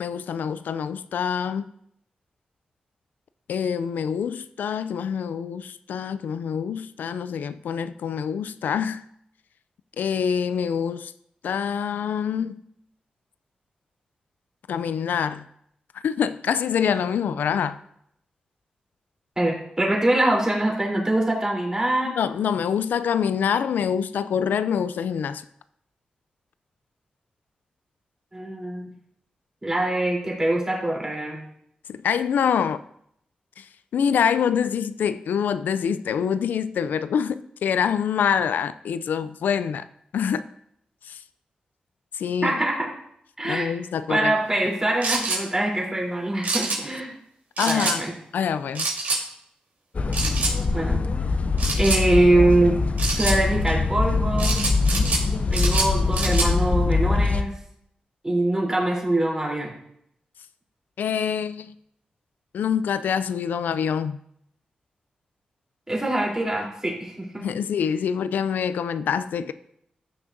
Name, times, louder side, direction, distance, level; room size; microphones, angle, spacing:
voice 1, 0.0-1.7 3.5-9.0 10.0-11.1 11.4-12.6 14.7-15.4 16.0-17.8 22.0-25.4 31.9-32.8 33.6-39.9 40.1-40.4 41.0-41.2 42.1-42.6 43.4-44.3 47.6-48.0 48.3-48.9 61.0-61.7 62.5-64.2 67.4-69.5, left 7 dB, 85° left, 0.3 m, -25 dB
voice 2, 19.4-22.2 28.3-28.9 29.6-31.4 42.4-42.9 43.4-43.7 44.1-47.2 47.7-48.1 50.7-51.0 51.8-52.8 53.2-54.6 55.5-57.6 58.2-59.7 65.9-67.5, right 1 dB, 20° right, 3.5 m, -23 dB
sound 1, 45.0-45.4 46.4-46.8 47.6-48.0 48.8-49.2 50.1-50.5 51.6-52.0 53.0-53.4 54.4-55.2 55.5-56.5, right 3 dB, 70° right, 3.4 m, -26 dB
sound 2, 49.9-57.4, left 3 dB, 50° left, 0.6 m, -23 dB
14.5 x 6.2 x 2.6 m
cardioid pair, 50°, 3 cm